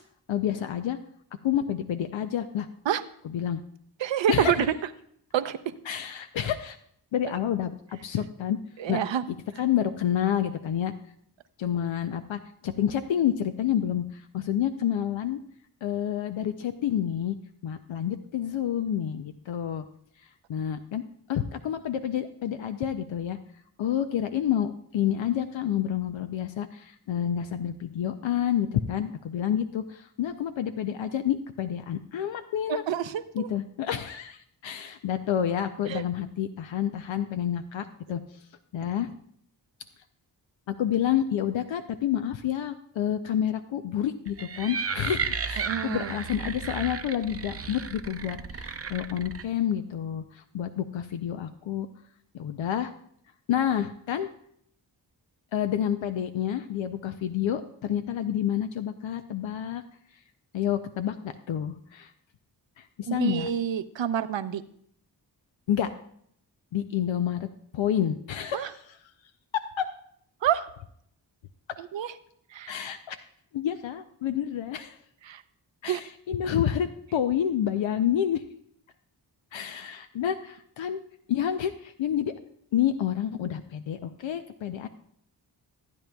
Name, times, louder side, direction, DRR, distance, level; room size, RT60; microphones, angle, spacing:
voice 1, 0.3-1.0 1.4-2.7 3.2-3.6 4.3-4.5 5.9-6.8 7.1-8.6 8.9-9.0 9.6-10.9 11.6-15.4 15.8-17.4 17.6-19.8 20.5-21.0 21.3-23.4 23.8-32.8 33.4-38.2 38.7-39.1 40.7-51.9 52.4-52.9 53.5-54.3 55.5-59.8 60.5-62.1 62.8-63.5 65.7-65.9 66.7-67.5 67.7-68.8 69.5-69.9 72.7-73.2 73.5-75.0 75.8-78.4 79.5-81.0 81.3-82.3 82.7-84.9, left 10 dB, 85° left, 8 dB, 0.6 m, -29 dB
voice 2, 4.0-4.7 5.3-5.6 8.8-9.2 32.7-33.5 35.9-36.0 45.6-46.1 63.1-64.6 68.5-68.7 70.4-70.7 71.8-72.1 72.5-72.7 75.2-75.4 75.9-76.0, right 10 dB, 75° right, 11 dB, 0.6 m, -27 dB
sound 1, 44.3-49.4, right 5 dB, 30° right, 0.6 m, -34 dB
14.5 x 8.9 x 2.3 m, 0.67 s
cardioid pair, 50°, 45 cm